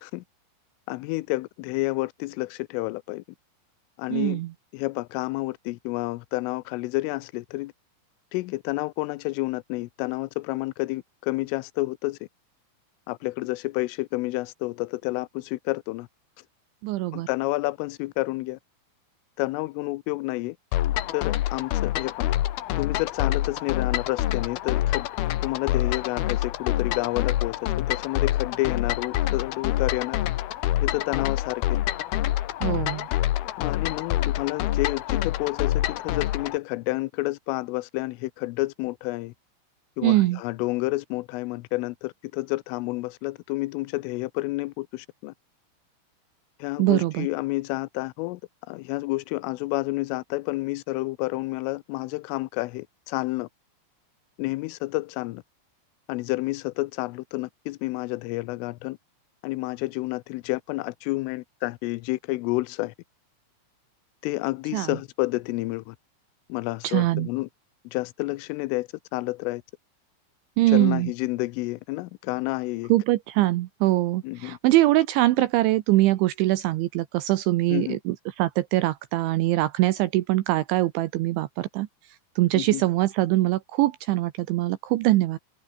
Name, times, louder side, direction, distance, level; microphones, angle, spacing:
voice 1, 0.9-3.2 4.0-4.4 4.7-7.7 8.3-12.2 13.1-16.1 17.1-18.6 19.4-20.6 21.1-22.3 22.8-25.1 25.4-30.2 30.8-31.8 33.6-39.3 40.0-45.3 46.6-48.4 48.7-53.5 54.4-55.4 56.1-59.0 59.4-62.9 64.2-66.0 66.5-67.5 67.9-69.6 70.7-72.9 74.2-74.6 77.7-78.0 82.5-82.8, left 21 dB, 90° left, 3.3 m, -29 dB
voice 2, 4.1-4.5 16.8-17.3 32.6-33.1 40.0-40.4 46.8-47.3 64.7-64.9 66.8-67.3 70.6-71.1 72.9-81.9 82.4-85.4, right 17 dB, 75° right, 3.2 m, -23 dB
sound 1, 20.7-36.6, left 14 dB, 65° left, 2.7 m, -26 dB
omnidirectional pair, 5.7 m